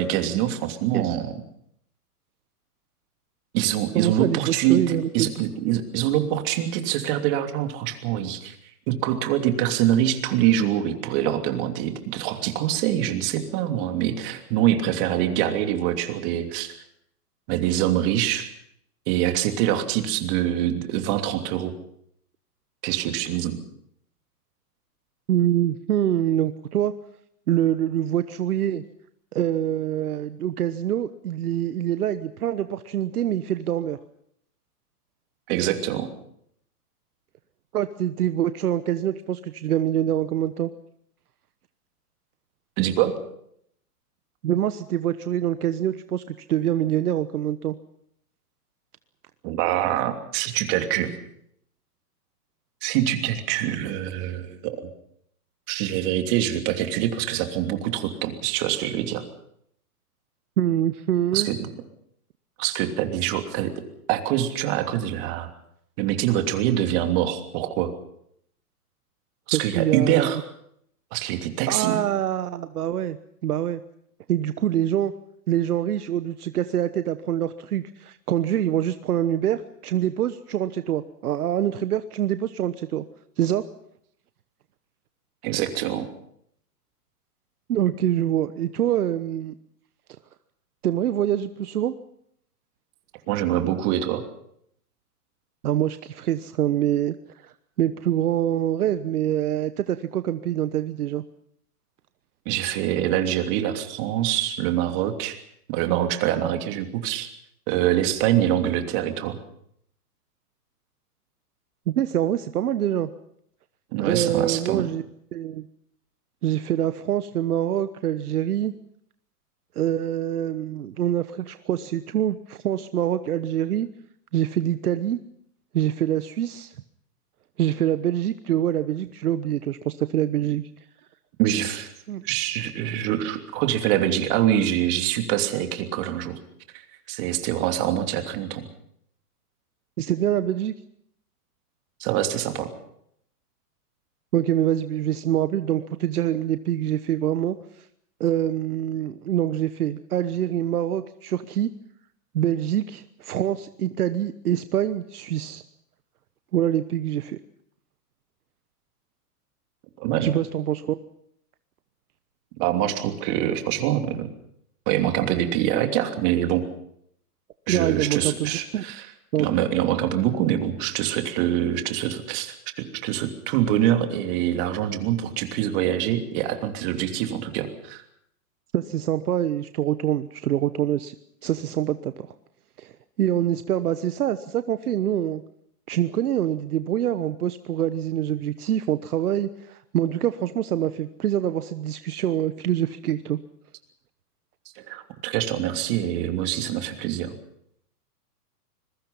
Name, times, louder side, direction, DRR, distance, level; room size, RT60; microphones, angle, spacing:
voice 1, 0.0-1.3 3.5-8.6 8.9-16.7 17.5-18.5 19.1-21.7 22.8-23.6 35.5-36.1 42.8-43.2 49.4-51.1 52.8-54.8 55.7-59.2 61.3-61.6 62.6-63.7 64.1-65.5 66.0-67.9 69.5-70.4 71.1-72.0 85.4-86.1 93.3-94.2 102.4-105.4 105.7-107.3 107.7-109.4 113.9-114.9 131.4-131.9 132.2-136.4 136.7-138.7 142.0-142.7 160.0-160.3 162.6-164.3 164.9-166.6 167.7-169.1 169.4-178.0 194.8-197.3, right 12 dB, 35° right, 5 dB, 3.0 m, -24 dB
voice 2, 3.9-5.3 25.3-26.9 27.5-28.8 29.3-34.0 37.7-40.7 44.4-47.7 60.6-61.5 69.5-70.3 71.7-73.2 73.4-73.8 74.3-75.1 75.5-83.0 83.4-83.6 87.7-89.5 90.8-91.9 95.6-97.1 97.4-101.2 111.9-113.1 114.0-115.0 115.3-115.7 116.4-118.7 119.8-123.9 124.3-125.2 125.7-126.7 127.6-130.6 132.1-132.2 132.8-132.9 140.0-140.7 144.3-147.9 148.2-151.7 152.3-155.6 156.5-157.4 160.2-161.0 167.7-168.8 169.3-169.5 178.7-181.1 181.4-182.3 182.8-182.9 183.2-185.4 185.9-193.4, right 11 dB, 70° right, 11 dB, 1.2 m, -25 dB
26.0 x 22.5 x 5.6 m, 0.71 s
hypercardioid pair, 140°, 47 cm